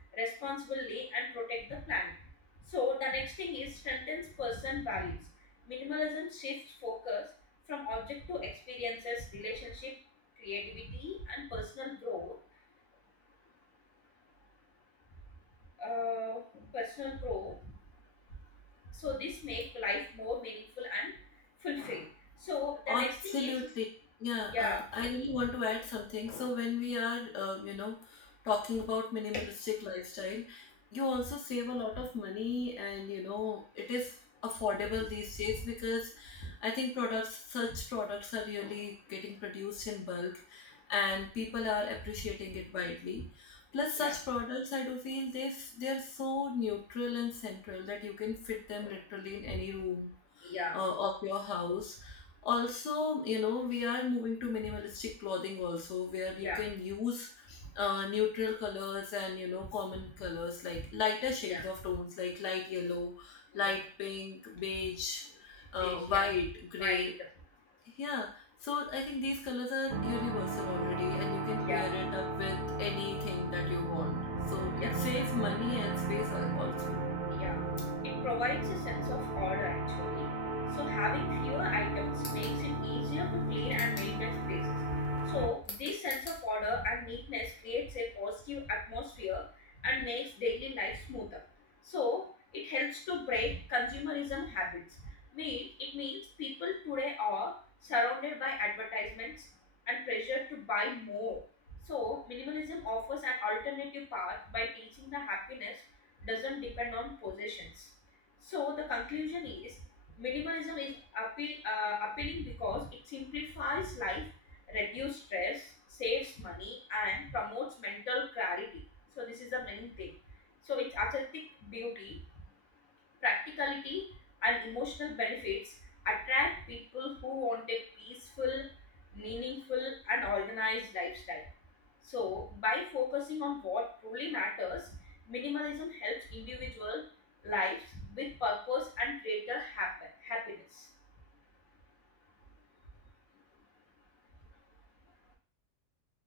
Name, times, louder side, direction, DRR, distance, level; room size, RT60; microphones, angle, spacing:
voice 1, 0.1-2.1 2.7-5.2 5.7-6.6 6.8-7.3 7.7-9.9 10.4-12.3 15.8-17.6 19.0-21.1 21.6-22.0 22.4-23.5 24.5-24.9 25.4-25.5 44.0-44.2 49.5-49.6 50.4-50.8 54.6-54.7 56.4-56.7 60.7-60.8 61.5-61.6 65.8-66.3 66.8-67.3 71.6-71.9 74.7-75.0 77.3-77.7 78.0-80.3 80.8-84.7 85.3-89.4 89.8-91.4 91.9-92.3 92.5-94.8 95.3-97.5 97.8-99.3 99.9-101.4 101.9-105.7 106.2-107.8 108.5-109.7 110.2-114.3 114.7-115.7 116.0-118.7 119.2-120.1 120.7-122.2 123.2-124.0 124.4-125.6 126.0-128.6 129.1-131.4 132.1-134.8 135.3-137.0 137.4-137.8 138.1-139.9 140.2-140.5, left 3 dB, 80° left, -1 dB, 1.3 m, -36 dB
voice 2, 22.9-23.8 24.2-50.1 50.4-67.1 67.8-74.2 74.5-77.0, left 5 dB, 65° left, -1 dB, 0.9 m, -36 dB
sound 1, 69.9-85.5, right 2 dB, 55° right, 0.5 m, -35 dB
sound 2, 82.1-82.6 83.7-84.2 85.6-86.4, left 1 dB, 40° left, 0.6 m, -45 dB
3.4 x 2.1 x 3.7 m, 0.39 s
omnidirectional pair, 1.4 m